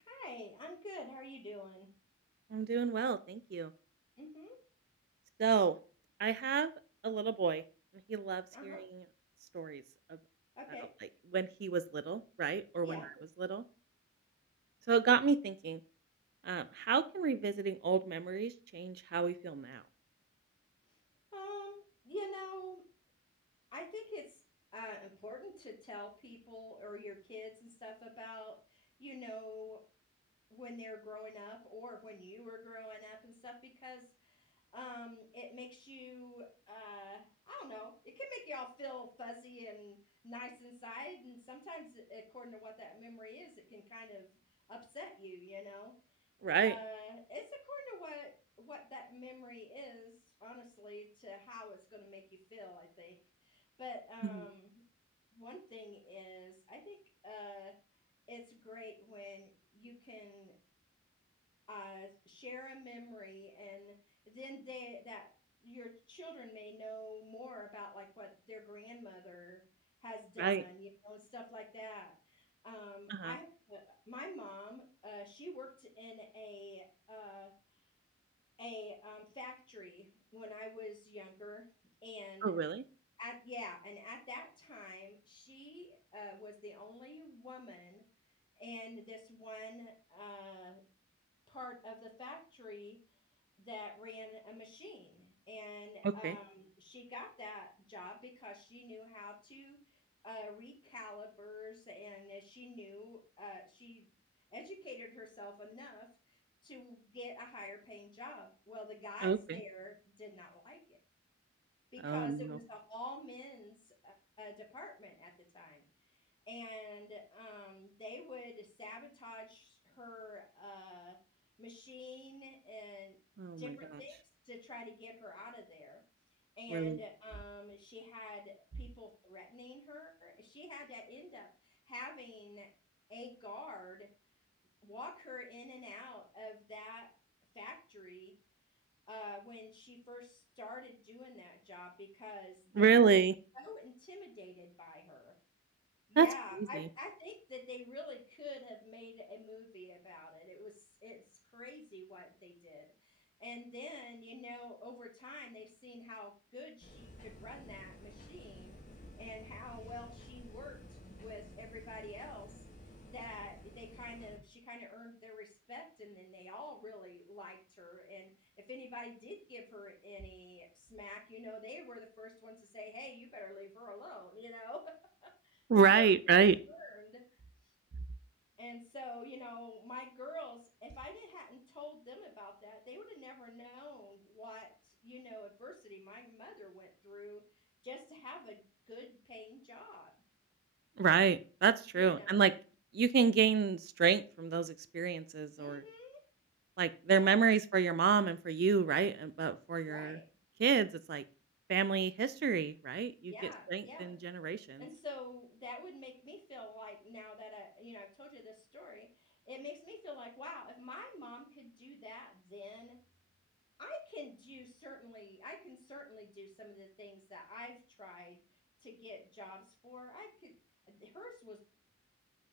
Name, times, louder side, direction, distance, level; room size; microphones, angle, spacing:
voice 1, 0.0-1.9 4.2-4.6 8.5-8.8 10.6-10.9 12.8-13.1 21.3-22.8 23.7-24.2 24.7-29.8 30.5-40.0 40.2-44.3 44.7-45.9 46.6-48.3 48.6-50.1 50.4-52.2 52.5-53.2 53.5-54.8 55.3-57.0 57.2-57.8 58.3-60.5 61.7-63.9 64.3-65.3 65.6-69.6 70.0-77.5 78.6-81.7 82.0-82.6 83.2-88.0 88.6-90.8 91.5-93.0 93.6-99.8 100.2-104.1 104.5-106.1 106.6-111.0 111.9-113.8 114.0-115.8 116.5-121.2 121.6-124.2 124.5-126.0 126.6-132.7 133.1-134.1 134.8-137.1 137.5-138.3 139.1-143.1 143.5-145.3 146.1-150.7 151.0-151.2 151.5-158.8 159.2-162.5 163.0-168.3 168.7-174.9 175.2-177.2 178.6-187.4 187.8-190.1 191.9-192.4 195.6-196.2 197.1-197.5 199.9-200.2 203.2-204.2 204.8-213.0 213.8-218.4 218.8-220.6 220.9-221.6, left 2 dB, 25° left, 2.1 m, -49 dB
voice 2, 2.5-3.7 5.4-5.8 6.2-6.7 7.0-7.6 8.1-9.0 9.5-9.8 11.3-13.0 13.4-13.6 14.9-15.8 16.4-19.8 46.4-46.8 70.4-70.6 73.1-73.3 82.4-82.8 96.0-96.4 109.2-109.6 112.0-112.6 123.4-123.7 126.7-127.0 142.8-143.3 146.2-146.3 146.6-146.9 175.7-176.6 191.0-192.5 192.9-195.8 196.8-200.2 200.6-201.2 201.7-204.8, right 6 dB, 55° right, 0.4 m, -30 dB
sound 1, 156.8-164.4, equal, 40° left, 1.3 m, -53 dB
7.8 x 5.3 x 3.7 m
head